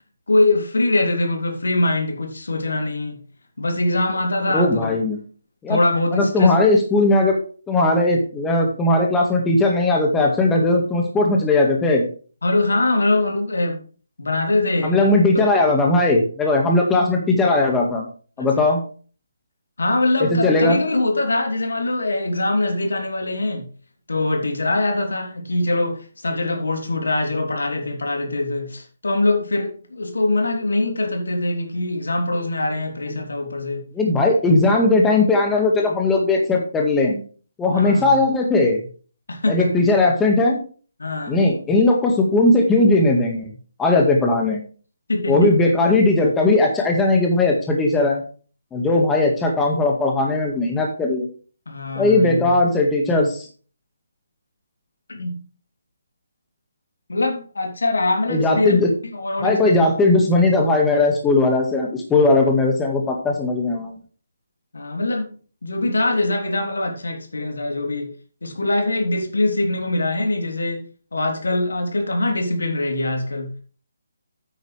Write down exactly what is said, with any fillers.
कोई फ्री रहते थे बिल्कुल फ्री माइंड, कुछ सोचना नहीं, बस एग्जाम आता था ओ तो भाई यार, थोड़ा बहुत मतलब स्ट्रेस। तुम्हारे स्कूल में अगर तुम्हारे तुम्हारे क्लास में टीचर नहीं आते थे, एब्सेंट रहते थे, तो तुम स्पोर्ट्स में चले जाते थे। हम लोग, हाँ हम लोग हम लोग, ए, बनाते थे हम लोग में टीचर आ ग्रुप। जाता था भाई, देखो हम लोग क्लास में टीचर आ जाता था। अब अच्छा, बताओ हाँ मतलब कैसे चलेगा। कभी कभी होता था, जैसे मान लो एग्जाम नजदीक आने वाले हैं तो टीचर आ जाता था कि चलो सब्जेक्ट का कोर्स छूट रहा है, चलो पढ़ा देते पढ़ा देते थे। तो हम लोग फिर उसको मना नहीं कर सकते थे क्योंकि एग्जाम पड़ोस में आ रहे हैं, प्रेशर था ऊपर से। एक भाई एग्जाम के टाइम पे आना तो चलो हम लोग भी एक्सेप्ट कर लें, वो हमेशा आ हाँ जाते थे। लाइक एक टीचर एब्सेंट है, हाँ। नहीं इन लोग को सुकून से क्यों जीने देंगे, आ जाते पढ़ाने। वो भी बेकार ही टीचर, कभी अच्छा ऐसा नहीं कि भाई अच्छा टीचर है जो भाई अच्छा काम थोड़ा पढ़ाने में मेहनत कर ले। हाँ वही भाई बेकार से टीचर्स। मतलब अच्छा रहा, कोई मतलब जाति स्कूल ओवरऑल भाई, कोई एक्सपीरियंस। जाति दुश्मनी था भाई मेरा स्कूल वाला से, स्कूल वाला को मेरे से हमको पक्का समझ में आया। हाँ मतलब जो भी था जैसा भी था, मतलब अच्छा एक्सपीरियंस था जो भी। स्कूल लाइफ में एक डिसिप्लिन सीखने को मिला है नहीं, जैसे अब आजकल आजकल कहाँ डिसिप्लिन रह गया आजकल।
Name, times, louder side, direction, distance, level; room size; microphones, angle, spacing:
voice 1, 0.3-3.2 3.6-4.9 5.7-6.6 12.4-13.8 14.2-15.0 15.3-15.4 18.4-18.7 19.8-23.7 24.1-33.8 37.7-38.2 39.3-39.7 41.0-41.4 45.1-45.5 51.7-52.6 55.1-55.4 57.1-58.8 59.1-59.8 64.7-65.3 65.6-68.1 68.4-70.9 71.1-73.5, left 2 dB, 75° left, 3.2 m, -23 dB
voice 2, 4.5-5.2 5.6-5.8 6.1-7.4 7.7-12.1 14.8-18.1 18.4-18.8 20.2-20.8 33.1-33.2 33.9-37.2 37.6-38.8 39.5-40.6 41.3-43.5 43.8-44.6 45.3-48.2 48.7-51.3 51.9-53.5 58.3-58.9 59.4-64.0, left 2 dB, 10° left, 1.7 m, -18 dB
9.3 x 9.0 x 3.3 m
figure-of-eight pair, 150°, 0 cm